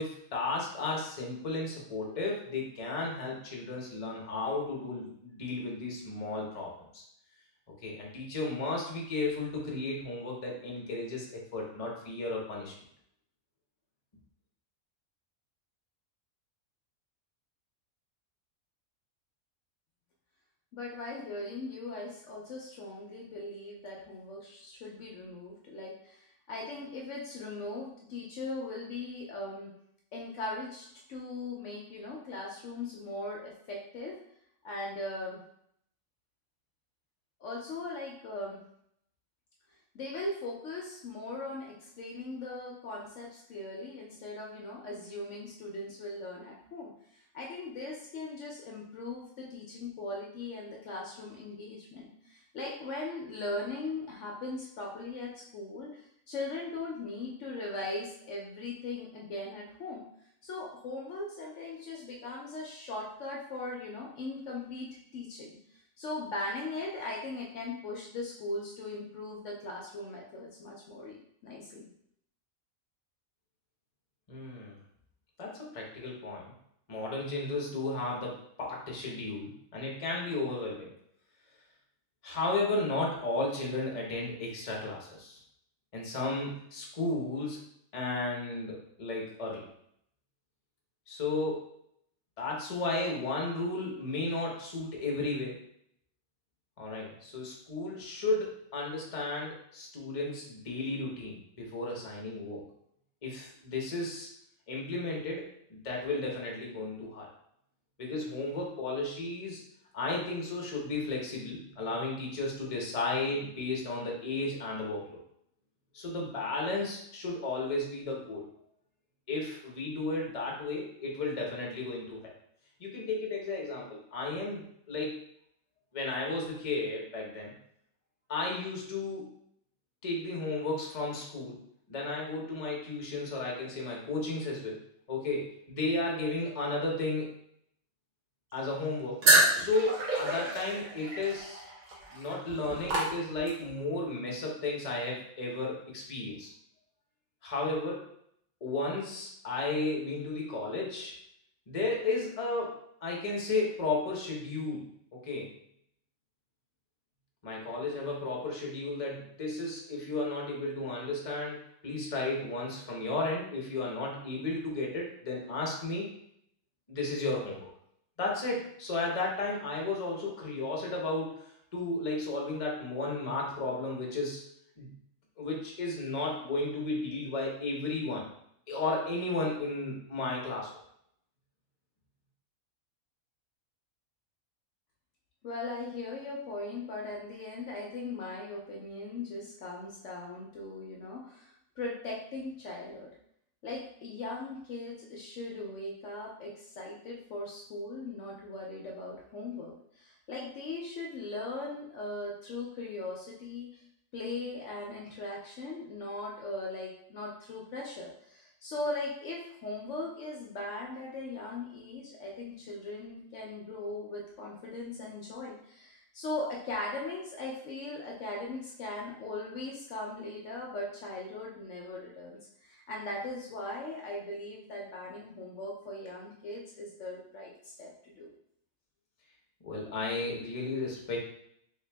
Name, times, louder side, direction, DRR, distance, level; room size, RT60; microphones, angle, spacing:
voice 1, 0.0-7.0 7.8-12.7 74.3-74.8 75.4-76.5 76.9-80.9 82.2-85.4 85.9-87.6 87.9-89.6 91.1-91.6 92.4-95.6 96.8-102.6 103.2-104.3 104.7-107.3 108.0-109.6 109.9-115.2 115.9-118.5 119.3-122.2 122.8-125.2 125.9-127.5 128.3-129.3 130.0-131.6 131.9-134.8 135.1-137.3 138.5-139.2 139.5-141.6 142.1-146.5 147.4-148.1 148.6-151.1 151.7-155.5 157.4-166.1 166.9-167.6 168.2-174.4 174.8-174.9 175.4-178.3 178.7-180.7 229.6-231.2, left 2 dB, 30° left, -2 dB, 0.7 m, -34 dB
voice 2, 20.7-29.7 30.1-34.1 34.6-35.4 37.4-38.6 39.9-60.0 60.4-65.6 66.0-71.9 185.4-193.1 193.6-203.8 204.1-228.3, left 2 dB, 65° left, -1 dB, 0.9 m, -39 dB
sound 1, 139.2-143.7, right 2 dB, 60° right, 1.3 m, -28 dB
3.3 x 2.8 x 3.3 m, 0.71 s
omnidirectional pair, 1.5 m